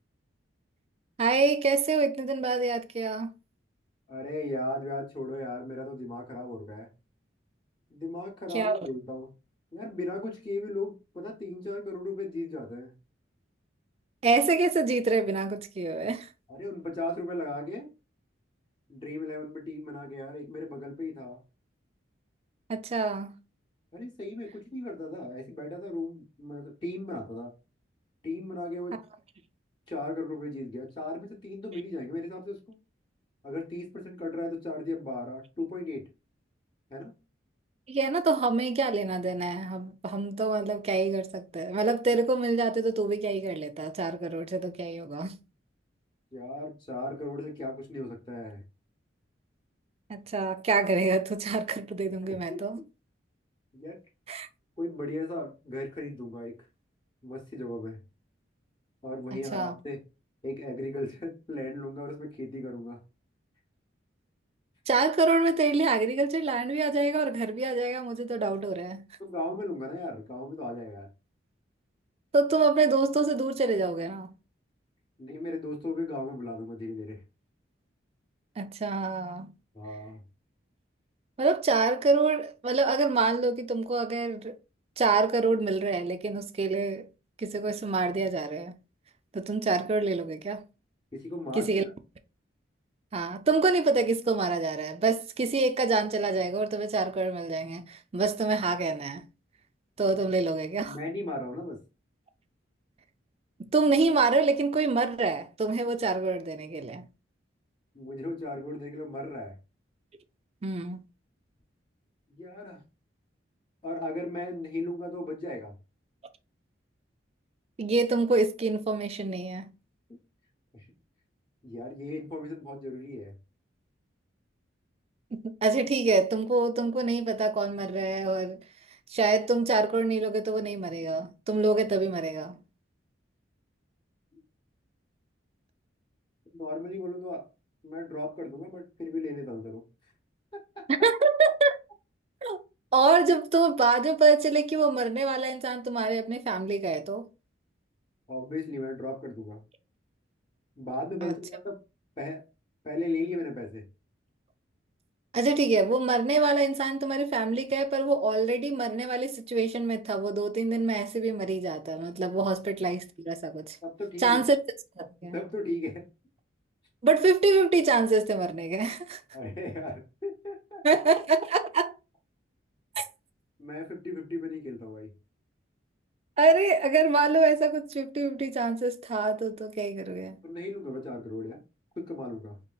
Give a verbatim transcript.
हाय, कैसे हो? इतने दिन बाद याद किया। अरे याद याद छोड़ो यार, मेरा तो दिमाग खराब हो रहा है। दिमाग खराब क्या? ही बोलता हूँ। यार बिना कुछ किए भी लोग पता तीन चार करोड़ रुपए जीत जाते हैं। ऐसे कैसे जीत रहे बिना कुछ किए हुए? अरे उन पचास रुपए लगा के ड्रीम इलेवन में टीम बना के, यार एक मेरे बगल पे ही था। अच्छा। अरे सही में कुछ नहीं करता था, ऐसे बैठा था रूम, मतलब टीम बनाता था। टीम बना के वो हाँ। चार करोड़ रुपए जीत गया। चार में से तीन तो मिल ही जाएंगे मेरे हिसाब से उसको। अगर तीस परसेंट कट रहा है तो चार दिया बारह, टू पॉइंट एट, है ना। ठीक है ना, तो हमें क्या लेना देना है? हम हम तो मतलब क्या ही कर सकते हैं। मतलब तेरे को मिल जाते तो तू भी क्या ही कर लेता, चार करोड़ से तो क्या ही होगा। यार चार करोड़ से क्या कुछ नहीं हो सकता है। अच्छा, क्या करेगा तू? चार करोड़ दे दूंगी मैं तो। यार कोई बढ़िया सा घर खरीद दूंगा, एक मस्त सी जगह पे, और वहीं अच्छा। आराम से एक एग्रीकल्चर लैंड लूंगा और उसमें खेती करूंगा। चार करोड़ में तेरे लिए एग्रीकल्चर लैंड भी आ जाएगा और घर भी आ जाएगा? मुझे तो डाउट हो रहा है। तो गांव में लूंगा ना यार, गांव में तो आ जाएगा यार। तो तुम अपने दोस्तों से दूर चले जाओगे ना? नहीं, मेरे दोस्तों को भी गांव में बुला दूंगा धीरे धीरे। अच्छा। हाँ। मतलब चार करोड़, मतलब अगर मान लो कि तुमको अगर चार करोड़ मिल रहा है लेकिन उसके लिए किसी को इसमें मार दिया जा रहा है, तो तुम चार करोड़ ले लोगे क्या? किसी को मार किसी के दिया? लिए। हाँ, तुमको नहीं पता किसको मारा जा रहा है, बस किसी एक का जान चला जाएगा और तुम्हें चार करोड़ मिल जाएंगे। बस तुम्हें हाँ कहना है। तो तुम ले लोगे क्या? मैं नहीं मार रहा हूँ ना बस। तुम नहीं मार रहे हो लेकिन कोई मर रहा है तुम्हें वो चार करोड़ देने के लिए। मुझे वो चार करोड़ देख लो मर रहा है। हम्म। यार, और अगर मैं नहीं लूंगा तो वो बच जाएगा। ये तुमको इसकी इंफॉर्मेशन नहीं है। यार ये इन्फॉर्मेशन बहुत जरूरी है। अच्छा ठीक है, तुमको तुमको नहीं पता कौन मर रहा है, और शायद तुम चार करोड़ नहीं लोगे तो वो नहीं मरेगा। तुम लोगे तभी मरेगा। नॉर्मली बोलूँ तो मैं ड्रॉप कर दूंगा, बट फिर भी लेने दम करूँ। और जब तुम्हें बाद में पता चले कि वो मरने वाला इंसान तुम्हारे अपने फैमिली का है तो? ऑब्वियसली मैं ड्रॉप कर दूंगा। बाद में पता अच्छा। चला तब पह, पहले ले लिए मैंने पैसे। अच्छा ठीक है, वो मरने वाला इंसान तुम्हारी फैमिली का है पर वो ऑलरेडी मरने वाली सिचुएशन में था, वो दो तीन दिन में ऐसे भी मर ही जाता है, मतलब वो हॉस्पिटलाइज थी, ऐसा कुछ तब तो ठीक है ना। चांसेस थे। तब तो ठीक है। बट फिफ्टी फिफ्टी चांसेस थे मरने के। अरे यार मैं फिफ्टी फिफ्टी पे नहीं खेलता हूँ भाई। अरे अगर मान लो ऐसा कुछ फिफ्टी फिफ्टी चांसेस था तो तो क्या ही करोगे? तो नहीं लूंगा मैं चार करोड़ यार, खुद कमा लूंगा।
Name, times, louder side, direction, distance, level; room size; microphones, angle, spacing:
voice 1, 1.2-3.3 8.5-8.8 14.2-16.3 22.7-23.4 37.9-45.4 50.1-52.8 54.3-54.5 59.3-59.7 64.9-69.0 72.3-74.3 78.6-79.5 81.4-84.5 85.0-87.1 87.4-88.8 89.3-90.6 91.6-91.8 93.1-99.3 100.0-101.0 103.6-107.0 110.6-111.0 117.8-119.7 125.3-128.6 129.1-132.6 140.9-141.8 142.4-142.6 142.9-147.2 151.2-151.4 155.3-163.8 164.2-164.6 165.0-165.4 167.0-169.2 170.8-171.9 173.0-173.1 176.4-180.4, right 3 dB, 30° right, 0.4 m, -26 dB
voice 2, 4.1-6.9 7.9-9.3 9.7-12.9 16.5-17.9 18.9-21.4 23.9-27.5 28.2-29.0 29.9-32.8 33.4-36.0 36.9-37.1 46.3-48.6 52.2-52.6 53.7-54.0 54.8-56.6 57.2-58.0 59.0-60.0 60.4-63.0 69.2-71.1 75.2-77.2 79.7-80.2 91.1-91.9 100.9-101.8 107.9-109.5 112.3-112.8 113.8-115.8 120.7-120.9 121.6-123.4 136.5-137.5 137.8-139.8 140.8-140.9 148.3-149.6 150.8-151.7 152.2-152.4 152.8-153.8 162.4-162.5 163.8-164.4 165.3-166.0 169.3-171.0 173.6-175.1 180.4-181.6 182.0-182.6, left 2 dB, 25° left, 0.7 m, -36 dB
5.3 x 3.1 x 2.2 m
head